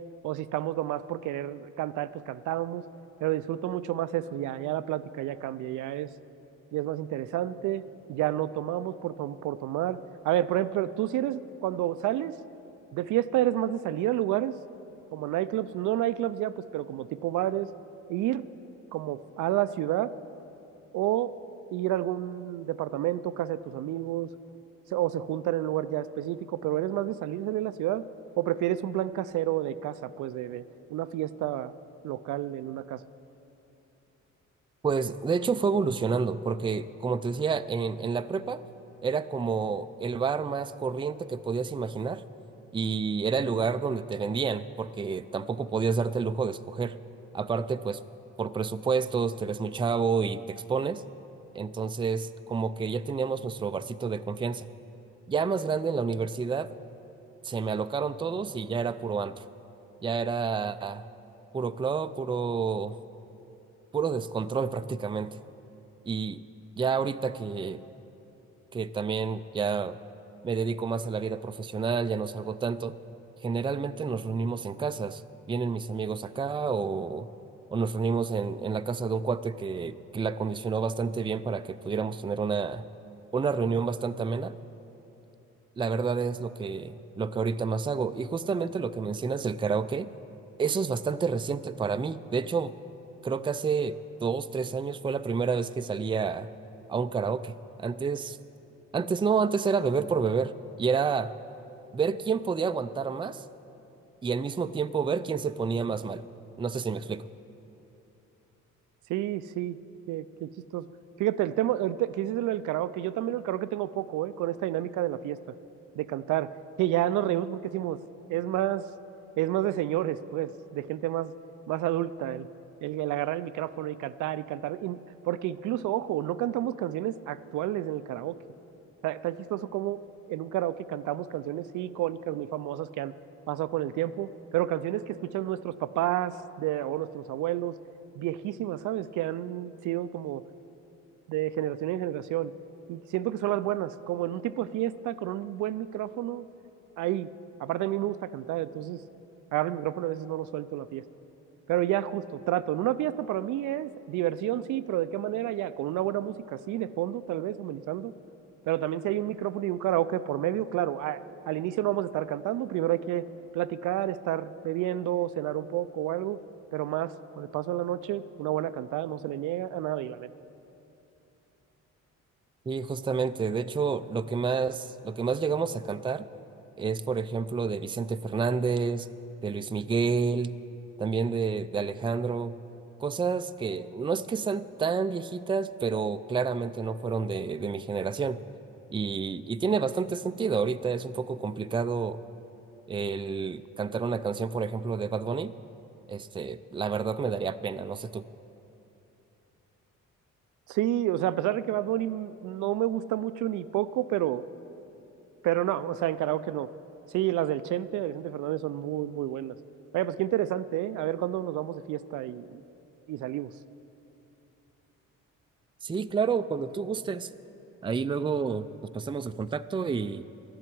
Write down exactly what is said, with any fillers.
o si estamos nomás por querer cantar, pues cantábamos, pero disfruto mucho más eso, ya, ya la plática ya cambia, ya es, ya es más interesante, ya no tomamos por, por tomar. A ver, por ejemplo, tú si eres, cuando sales de fiesta, eres más de salir a lugares como nightclubs, no nightclubs ya, pues, pero como tipo bares, ir como a la ciudad o ir a algún departamento, casa de tus amigos, o se juntan en un lugar ya específico, pero ¿eres más de salir de la ciudad o prefieres un plan casero de casa, pues de, de una fiesta local en una casa? Pues de hecho fue evolucionando, porque como te decía, en, en la prepa era como el bar más corriente que podías imaginar y era el lugar donde te vendían, porque tampoco podías darte el lujo de escoger. Aparte, pues por presupuestos, te ves muy chavo y te expones, entonces como que ya teníamos nuestro barcito de confianza. Ya más grande en la universidad, se me alocaron todos y ya era puro antro. Ya era ah, puro club, puro, puro descontrol prácticamente. Y ya ahorita que, que también ya me dedico más a la vida profesional, ya no salgo tanto, generalmente nos reunimos en casas. Vienen mis amigos acá o, o nos reunimos en, en la casa de un cuate que, que la acondicionó bastante bien para que pudiéramos tener una, una reunión bastante amena. La verdad es lo que, lo que ahorita más hago. Y justamente lo que mencionas del karaoke, eso es bastante reciente para mí. De hecho, creo que hace dos, tres años fue la primera vez que salía a un karaoke. Antes, antes no, antes era beber por beber. Y era ver quién podía aguantar más y al mismo tiempo ver quién se ponía más mal. No sé si me explico. Sí, sí, qué, qué chistoso. Fíjate, el tema, el te- que dices de lo del karaoke, yo también el karaoke tengo poco, ¿eh? Con esta dinámica de la fiesta, de cantar, que ya nos reímos porque decimos, es más, es más de señores, pues, de gente más, más adulta, el, el, el agarrar el micrófono y cantar y cantar, y- porque incluso, ojo, no cantamos canciones actuales en el karaoke. Está, está chistoso como en un karaoke cantamos canciones sí, icónicas, muy famosas que han pasado con el tiempo, pero canciones que escuchan nuestros papás de, o nuestros abuelos, viejísimas, ¿sabes? Que han sido como de generación en generación. Y siento que son las buenas, como en un tipo de fiesta, con un buen micrófono, ahí. Aparte a mí me gusta cantar, entonces agarro el micrófono y a veces no lo suelto en la fiesta. Pero ya justo, trato. En una fiesta para mí es diversión, sí, pero ¿de qué manera? Ya, con una buena música, sí, de fondo, tal vez, amenizando. Pero también si hay un micrófono y un karaoke por medio, claro, a- al inicio no vamos a estar cantando, primero hay que platicar, estar bebiendo, cenar un poco o algo, pero más, con el paso de la noche, una buena cantada no se le niega a nadie, la neta. Y justamente, de hecho, lo que más, lo que más llegamos a cantar es, por ejemplo, de Vicente Fernández, de Luis Miguel, también de, de Alejandro, cosas que no es que sean tan viejitas, pero claramente no fueron de, de mi generación. Y, y tiene bastante sentido. Ahorita es un poco complicado el cantar una canción, por ejemplo, de Bad Bunny. Este, la verdad me daría pena, no sé tú. Sí, o sea, a pesar de que Bad Bunny no me gusta mucho ni poco, pero, pero no, o sea, en karaoke no. Sí, las del Chente, de Vicente Fernández son muy, muy buenas. Oye, pues qué interesante, ¿eh? A ver cuándo nos vamos de fiesta y, y salimos. Sí, claro, cuando tú gustes. Ahí luego nos pasamos el contacto y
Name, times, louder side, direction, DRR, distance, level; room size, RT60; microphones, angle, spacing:
voice 1, 0.2-2.9 3.2-6.1 6.7-7.8 8.1-10.0 10.2-12.3 12.9-14.5 15.1-17.7 18.1-18.4 18.9-20.1 20.9-21.3 21.7-24.3 24.9-28.0 28.4-30.6 30.9-31.7 32.0-33.0 109.1-109.8 110.1-110.9 111.2-115.4 116.0-116.5 116.8-118.0 118.3-118.9 119.4-121.3 121.7-122.5 122.8-125.0 125.2-128.4 129.0-130.0 130.3-133.1 133.5-137.8 138.2-140.4 141.3-142.5 142.9-146.4 147.0-147.3 147.6-149.0 149.5-151.0 151.7-158.1 158.7-161.2 161.5-163.3 163.5-166.4 166.7-170.3 200.7-204.4 205.4-206.7 207.1-209.6 209.9-212.6 213.1-213.5, right 13 dB, 80° right, 14 dB, 0.5 m, -30 dB
voice 2, 34.8-38.6 39.0-42.2 42.7-47.0 47.3-48.0 48.4-51.0 51.5-54.7 55.3-56.7 57.4-59.3 60.0-61.1 61.5-62.9 63.9-65.4 66.1-66.4 66.8-67.8 68.7-70.0 70.4-72.9 73.4-75.2 75.5-77.3 77.7-82.8 83.3-84.5 85.8-90.1 90.6-92.7 93.2-96.5 96.9-98.4 98.9-100.5 100.8-101.3 101.9-103.4 104.2-106.2 106.6-107.3 172.7-176.3 176.8-179.1 179.4-180.5 181.0-182.5 183.0-188.4 188.9-192.2 192.9-195.5 196.1-198.2 215.8-217.3 217.8-218.7 218.9-220.2, right 5 dB, 15° right, 12 dB, 0.4 m, -29 dB
12.5 x 7.7 x 9.9 m, 2.9 s
cardioid pair, 90°, 30 cm